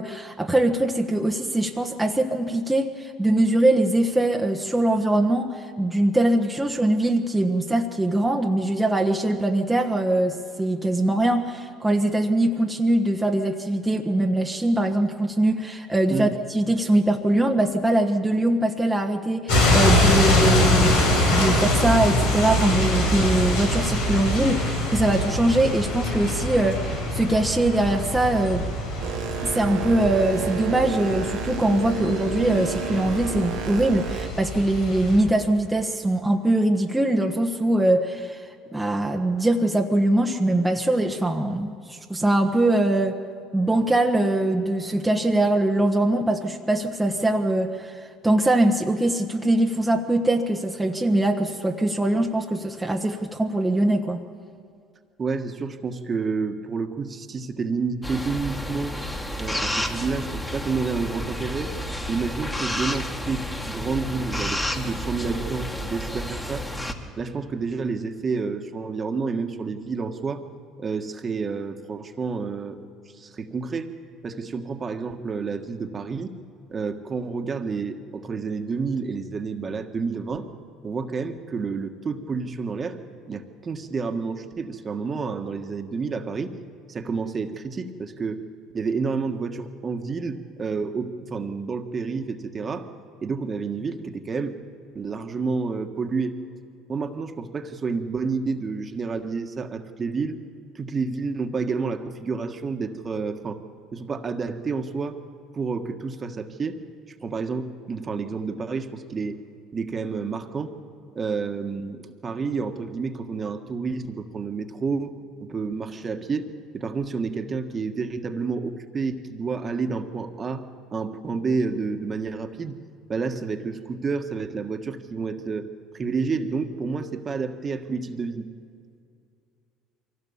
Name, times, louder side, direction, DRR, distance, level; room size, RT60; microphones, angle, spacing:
voice 1, 0.0-21.0 21.3-28.7 29.4-38.5 38.7-43.2 43.5-54.2, right 1 dB, 10° right, 1 dB, 1.2 m, -22 dB
sound 1, 19.5-35.2, left 1 dB, 85° left, 6.1 m, -24 dB
Boat Water vehicle, 29.0-34.3, right 5 dB, 65° right, 1.1 m, -32 dB
voice 2, 55.2-58.9 59.4-61.7 62.1-66.7 67.2-70.4 70.8-72.9 73.1-73.9 74.2-76.3 76.7-80.5 80.8-83.0 83.3-86.5 86.9-88.4 88.7-92.9 93.2-94.5 94.9-96.4 96.9-100.4 100.7-103.6 103.9-105.2 105.5-106.8 107.2-109.4 109.7-110.7 111.1-115.1 115.4-116.5 116.7-120.6 120.9-122.8 123.1-125.7 125.9-128.4, right 4 dB, 35° right, 6 dB, 1.6 m, -29 dB
sound 2, 58.0-66.9, left 1 dB, 15° left, 2.0 m, -31 dB
23.5 x 16.5 x 7.2 m, 2.3 s
hypercardioid pair, 80°, 0 cm